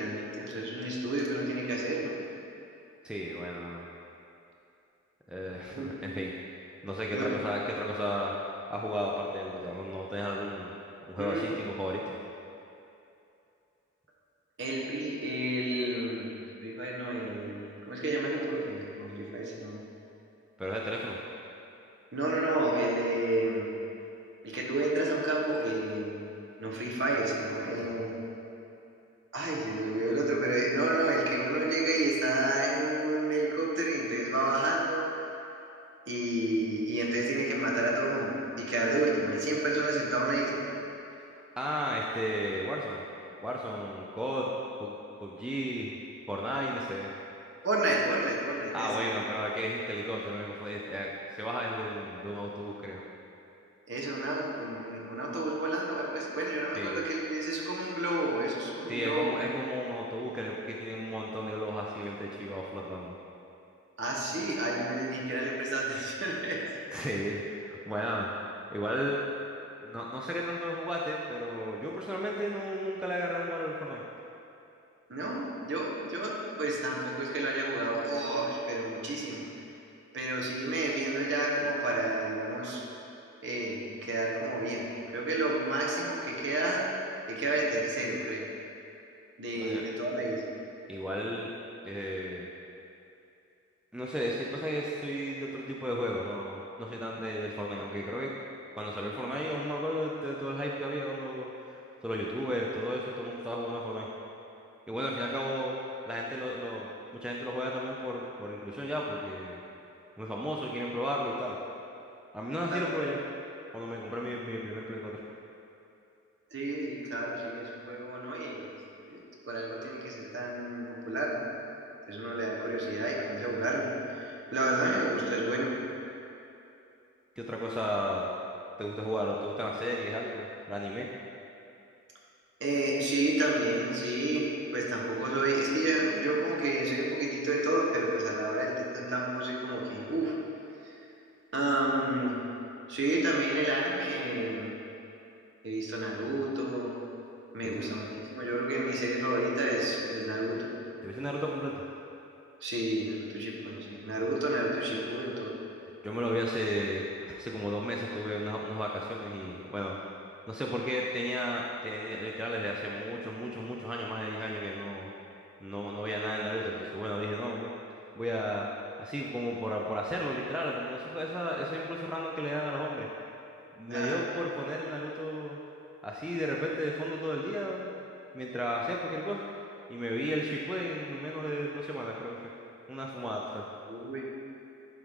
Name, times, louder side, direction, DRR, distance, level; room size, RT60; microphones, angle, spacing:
voice 1, 0.0-2.2 5.7-6.0 7.1-7.4 11.2-11.5 14.6-16.3 16.6-19.8 22.1-23.7 24.4-26.2 26.6-28.2 29.3-35.1 36.1-40.6 47.6-49.1 53.9-59.5 64.0-66.6 75.1-79.5 80.1-82.8 83.4-84.8 85.1-86.9 87.3-88.5 89.4-90.4 112.7-112.9 116.5-118.7 119.0-119.2 119.5-121.5 122.1-125.8 132.6-140.4 140.8-141.0 141.5-142.4 142.9-144.7 145.6-146.9 147.5-150.7 152.6-155.5 173.9-174.2 183.9-184.2, right 1 dB, 60° right, -2 dB, 1.1 m, -31 dB
voice 2, 3.0-3.8 5.3-6.3 6.8-8.4 8.7-10.7 11.1-12.2 20.6-21.2 41.6-43.0 43.4-44.5 44.8-44.9 45.2-45.9 46.3-47.1 48.7-53.0 56.7-57.1 58.9-63.1 66.9-68.3 68.7-69.2 69.8-74.0 89.6-89.8 90.9-91.5 91.8-92.5 93.9-98.4 98.7-104.1 104.9-105.8 106.1-109.6 110.2-111.6 112.3-113.2 113.7-115.2 127.4-128.3 128.8-131.1 147.6-147.9 151.0-151.8 156.0-160.0 160.5-165.1 165.6-167.7 168.2-168.7 169.0-173.1 173.8-175.6 176.0-178.0 178.3-179.5 179.9-182.4 182.9-183.6, equal, 5° right, -4 dB, 0.4 m, -34 dB
11.0 x 4.7 x 3.6 m, 2.7 s
head